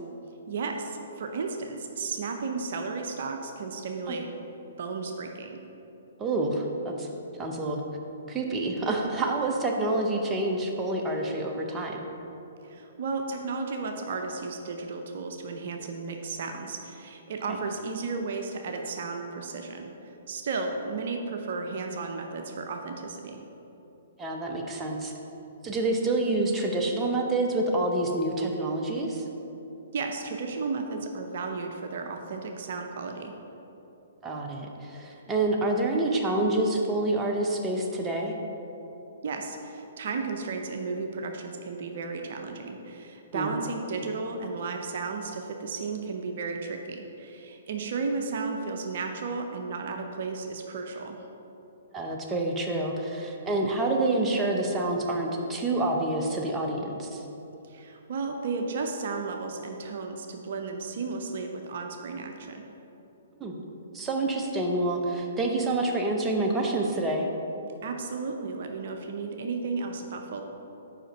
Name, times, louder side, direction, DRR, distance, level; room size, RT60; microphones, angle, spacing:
voice 1, 0.5-4.3 4.8-5.6 12.6-23.4 29.9-33.3 39.2-51.2 57.7-62.7 67.8-70.4, right 4 dB, 55° right, 4 dB, 0.5 m, -34 dB
voice 2, 6.2-7.1 7.4-7.8 8.3-12.1 17.5-17.6 24.2-25.1 25.6-29.2 34.2-38.3 43.3-43.5 51.9-57.2 63.4-63.5 63.9-67.3, right 2 dB, 15° right, 0 dB, 0.7 m, -27 dB
5.0 x 4.9 x 5.2 m, 3.0 s
figure-of-eight pair, 125°, 0 cm